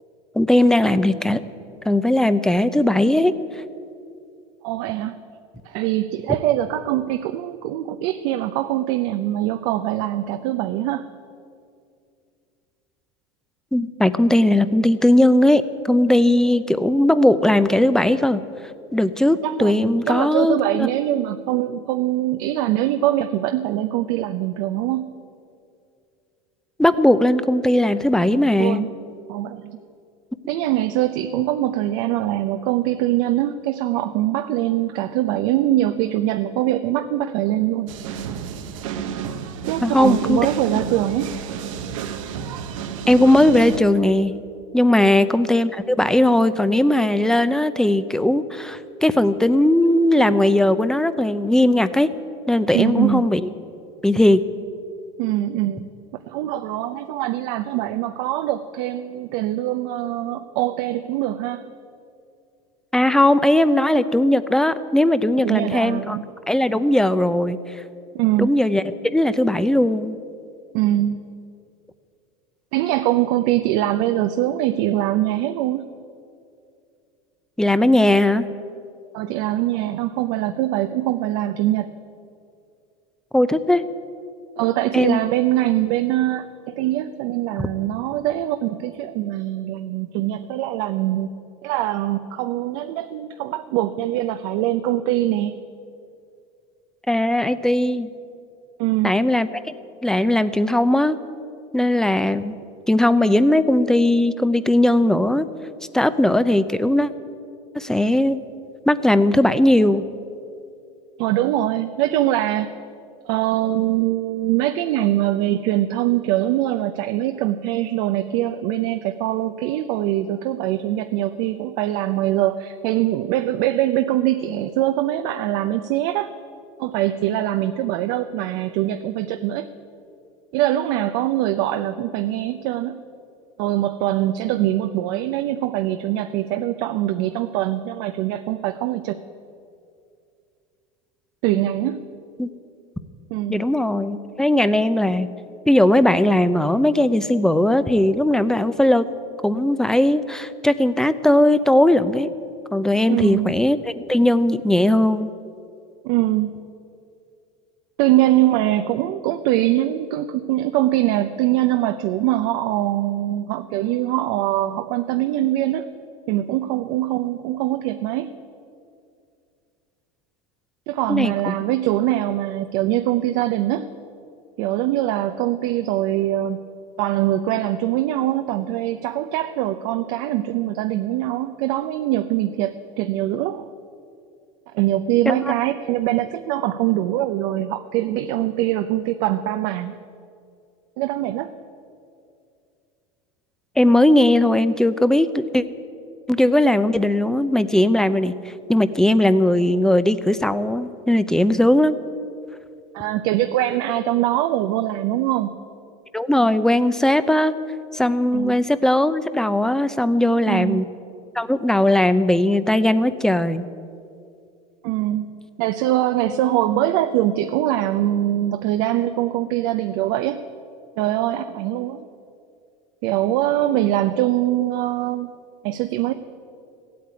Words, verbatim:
Công ty em đang làm thì cả cần phải làm cả thứ bảy ấy. Ồ vậy hả? Tại vì chị thấy bây giờ các công ty cũng cũng cũng ít khi mà có công ty nào mà yêu cầu phải làm cả thứ bảy ha. Tại công ty này là công ty tư nhân ấy, công ty kiểu bắt buộc làm cả thứ bảy cơ. Đợt trước chắc tụi em chắc có thứ bảy nếu như mà không không ý là nếu như có việc thì vẫn phải lên công ty làm bình thường đúng không? Bắt buộc lên công ty làm thứ bảy mà. Ồ vậy. Thế nhà ngày xưa chị cũng có một thời gian là làm một công ty tư nhân á, cái xong họ cũng bắt lên cả thứ bảy, nhiều khi chủ nhật mà có việc cũng bắt bắt phải lên luôn. À không, cũng mới vừa ra trường ấy. Em cũng mới vừa ra trường nè, nhưng mà công ty em làm thứ bảy thôi, còn nếu mà lên á thì kiểu cái phần tính làm ngoài giờ của nó rất là nghiêm ngặt ấy, nên tụi ừ. em cũng không bị bị thiệt. Ừ, ừ. Vậy cũng được rồi, nói chung là đi làm thứ bảy mà có được thêm tiền lương uh, ô tê thì cũng được ha. À không, ý em nói là chủ nhật đó, nếu mà chủ nhật ừ, làm thêm à. Còn phải là đúng giờ rồi. Ừ. Đúng giờ làm chính là thứ bảy luôn. Ừ. Tính nhà công công ty chị làm bây giờ sướng thì chị làm ở nhà hết luôn á. Chị làm ở nhà hả? Ờ chị làm ở nhà, không không phải là thứ bảy cũng không phải làm chủ nhật. Ôi thích đấy. Ờ tại chị em... làm bên ngành bên uh, i tê á, cho nên là nó dễ hơn cái chuyện mà làm chủ nhật, với lại làm là không nhất nhất không bắt buộc nhân viên là phải lên công ty nè. À i tê. Ừ. Tại em làm cái là em làm truyền thông á, nên là truyền thông mà dính mấy công ty công ty tư nhân nữa, startup nữa thì kiểu nó nó sẽ bắt làm thứ bảy nhiều. Ờ đúng rồi, nói chung là uh, mấy cái ngành mà về truyền thông kiểu như là chạy mấy campaign đồ này kia, bên em phải follow kỹ rồi, rồi thứ bảy chủ nhật nhiều khi cũng phải làm mười giờ. Thì bên bên bên bên công ty chị ngày xưa có mấy bạn làm bên xê ét á, không phải chỉ là làm mình thứ bảy đâu mà chủ nhật cũng phải trực nữa. Ý là lúc nào có người gọi là cũng phải nghe hết trơn á. Rồi một tuần sẽ được nghỉ một buổi, nếu như không phải nghỉ chủ nhật thì sẽ được chọn được nghỉ trong tuần, nhưng mà chủ nhật cũng phải có người trực. Tùy ngành á. Ừ. Dạ đúng rồi. Thấy ngành em là ví dụ mấy bạn làm ở mấy cái agency bự thì lúc nào mấy bạn cũng phải lực, cũng phải tracking task tới tối lận cái. Còn tụi em ừ. thì khỏe, tư nhân nhẹ hơn. Ừ. Tư nhân nhưng mà cũng cũng tùy những những công ty nào tư nhân nhưng mà chủ mà họ họ kiểu như họ họ quan tâm đến nhân viên á thì mình cũng không cũng không cũng không có thiệt mấy. Chứ còn mà cũng... làm với chỗ nào mà kiểu như công ty gia đình á, kiểu giống như là công ty rồi toàn là người quen làm chung với nhau á, toàn thuê cháu chắt rồi con cái làm chung một gia đình với nhau á, cái đó mới nhiều khi mình thiệt thiệt nhiều dữ lắm. Nhiều khi mấy cái benefit nó còn không đủ rồi, rồi họ kiên bị trong công ty rồi công ty toàn pha màn, cái đó mệt lắm. Em mới nghe thôi, em chưa có biết, em chưa có làm trong gia đình luôn á, mà chị em làm rồi nè, nhưng mà chị em là người người đi cửa sau á, nên là chị em sướng lắm. À, kiểu như quen ai trong đó rồi vô làm đúng không? Đúng rồi, quen sếp á, xong quen sếp lớn, sếp đầu á, xong vô làm, xong lúc đầu làm bị người ta ganh quá trời. Ừ. Ngày xưa ngày xưa hồi mới ra trường chị cũng làm một thời gian với công công ty gia đình kiểu vậy á, trời ơi ác ảnh luôn á. Kiểu mình làm chung uh, ngày xưa chị mới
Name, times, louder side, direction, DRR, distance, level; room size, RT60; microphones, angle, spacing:
voice 1, 0.3-1.4 1.9-3.3 13.7-18.4 18.9-20.9 26.8-28.8 39.8-40.5 43.1-44.4 44.7-52.1 52.5-53.5 54.0-54.4 62.9-66.2 66.5-67.6 68.4-68.8 69.1-70.2 77.6-78.5 83.3-83.8 84.9-85.2 97.1-98.1 99.0-99.5 100.0-101.2 101.7-102.6 102.9-105.5 105.9-107.1 107.7-108.4 108.9-110.0 142.4-142.5 143.5-145.3 145.7-149.1 149.4-152.3 152.7-155.3 171.1-171.5 185.3-185.4 193.8-195.6 196.3-198.3 198.7-202.0 206.1-207.5 207.9-210.9 211.3-213.7, left 1 dB, 5° left, 13 dB, 0.6 m, -18 dB
voice 2, 4.6-5.2 5.6-11.0 19.4-25.1 28.6-28.9 29.3-29.8 30.5-37.9 39.7-41.3 45.0-45.3 52.7-53.2 55.2-55.8 56.3-61.6 65.4-66.2 68.1-68.5 70.7-71.2 72.7-75.8 79.1-81.9 84.6-91.3 91.6-95.5 98.8-99.1 111.2-112.7 113.2-126.3 126.8-129.7 130.5-133.0 133.6-139.2 141.4-142.0 143.3-143.6 153.1-153.6 156.0-156.6 158.0-165.9 166.3-168.3 170.9-173.9 174.6-176.6 177.0-183.6 184.7-189.9 191.0-191.5 202.9-205.5 208.3-208.6 210.5-210.8 214.8-215.3 215.6-220.4 221.0-222.1 223.0-225.3 225.6-226.1, right 14 dB, 65° right, 9 dB, 0.7 m, -23 dB
sound 1, 37.9-43.8, right 7 dB, 80° right, 1.1 m, -31 dB
15.0 x 8.7 x 9.5 m, 2.4 s
supercardioid pair, 115°, 17 cm